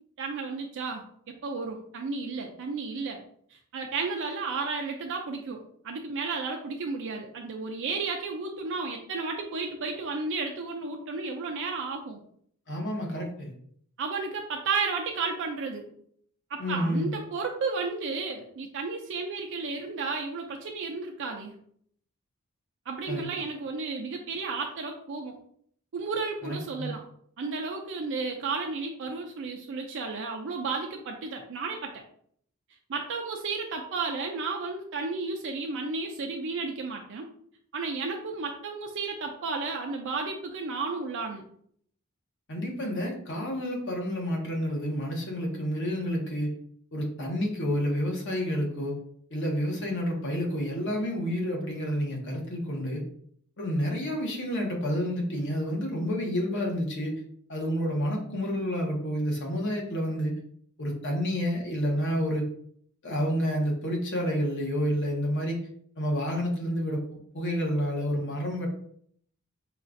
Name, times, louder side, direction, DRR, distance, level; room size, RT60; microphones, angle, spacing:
voice 1, 0.2-3.2 3.5-12.2 14.0-15.9 16.5-21.6 22.9-25.3 25.9-27.0 27.4-32.0 32.9-37.3 37.7-41.4, right 4 dB, 60° right, 2 dB, 0.4 m, -33 dB
voice 2, 12.7-13.5 16.6-17.1 23.1-23.3 26.4-26.9 42.5-46.5 46.9-48.9 49.3-53.0 53.6-57.2 57.5-60.4 60.8-62.4 63.0-65.7 66.0-67.0 67.3-68.7, equal, 55° left, 0 dB, 1.1 m, -29 dB
5.1 x 2.4 x 2.5 m, 0.63 s
head